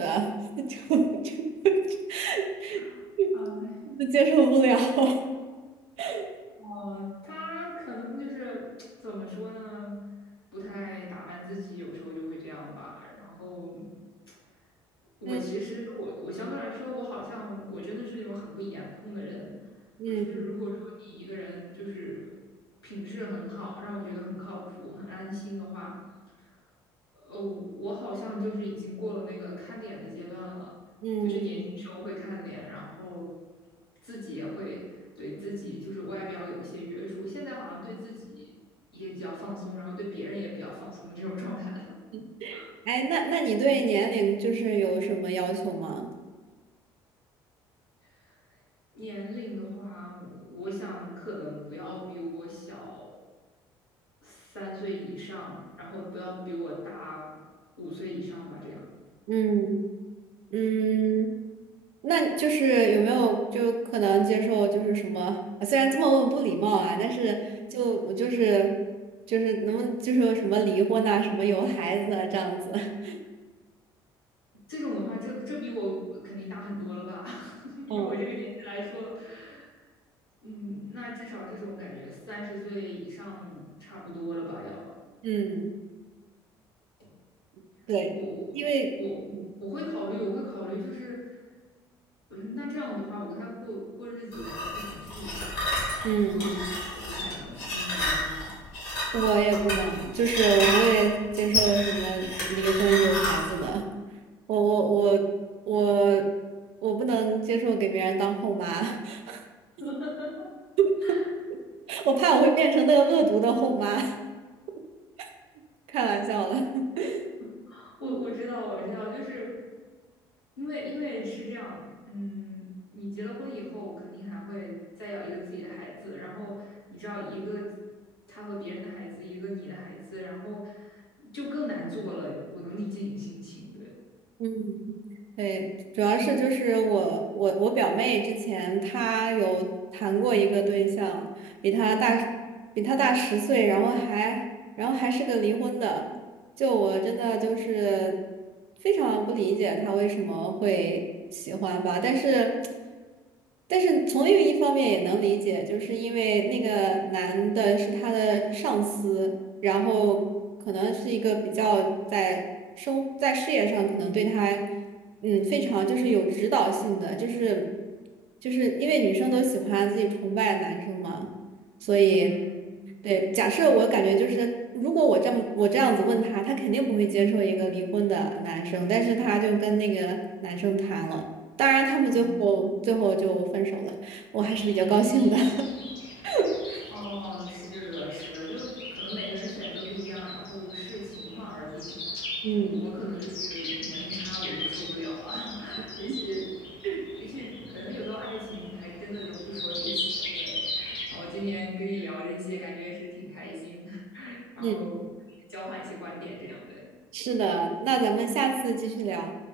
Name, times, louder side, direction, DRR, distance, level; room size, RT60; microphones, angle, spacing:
voice 1, 0.0-1.4 1.6-1.8 2.1-2.8 3.2-3.3 3.9-5.2 6.0-6.3 15.3-15.4 20.0-20.5 31.0-31.4 42.1-46.1 59.3-59.8 60.5-61.3 62.0-68.8 69.3-73.2 77.9-78.1 85.2-85.8 87.9-88.1 88.5-88.9 89.3-89.4 96.0-96.5 99.1-103.9 104.5-105.2 105.7-106.3 106.8-109.4 109.8-110.0 110.8-111.2 111.5-111.6 111.9-114.1 115.2-115.3 115.9-117.3 118.0-118.2 134.4-135.0 135.4-135.7 135.9-139.7 139.9-142.2 142.8-144.4 144.8-146.1 146.6-148.2 148.8-151.0 151.3-152.5 153.7-159.3 159.6-160.2 160.7-162.4 162.8-164.6 165.2-167.6 168.4-171.3 171.8-172.3 173.0-181.3 181.6-185.6 186.2-186.9 192.4-192.7 196.0-196.1 196.8-197.1 204.6-204.8 207.1-209.3, right 5 dB, 55° right, 5 dB, 0.4 m, -25 dB
voice 2, 3.3-3.8 6.6-8.7 9.0-10.0 10.5-13.9 15.2-19.5 20.0-22.3 22.8-25.9 26.4-26.6 27.1-30.7 31.2-33.3 34.0-38.5 38.9-42.0 42.5-42.7 48.0-48.3 48.9-53.2 54.2-57.4 57.8-58.9 67.6-67.7 74.7-79.9 80.4-85.0 87.0-87.1 88.1-88.6 89.0-89.3 89.6-91.4 92.3-95.5 96.1-96.6 96.9-98.5 109.8-110.5 111.0-111.3 117.4-119.5 120.6-127.7 128.3-133.9 142.0-142.2 172.1-172.5 172.9-173.1 182.1-182.2 186.9-196.5 197.2-205.1 205.5-206.9, equal, 85° left, -7 dB, 0.9 m, -38 dB
sound 1, 94.3-103.7, left 1 dB, 65° left, 1.1 m, -30 dB
sound 2, 184.4-201.6, left 2 dB, 50° left, 1.0 m, -38 dB
3.7 x 2.2 x 3.6 m, 1.3 s
figure-of-eight pair, 50°, 12 cm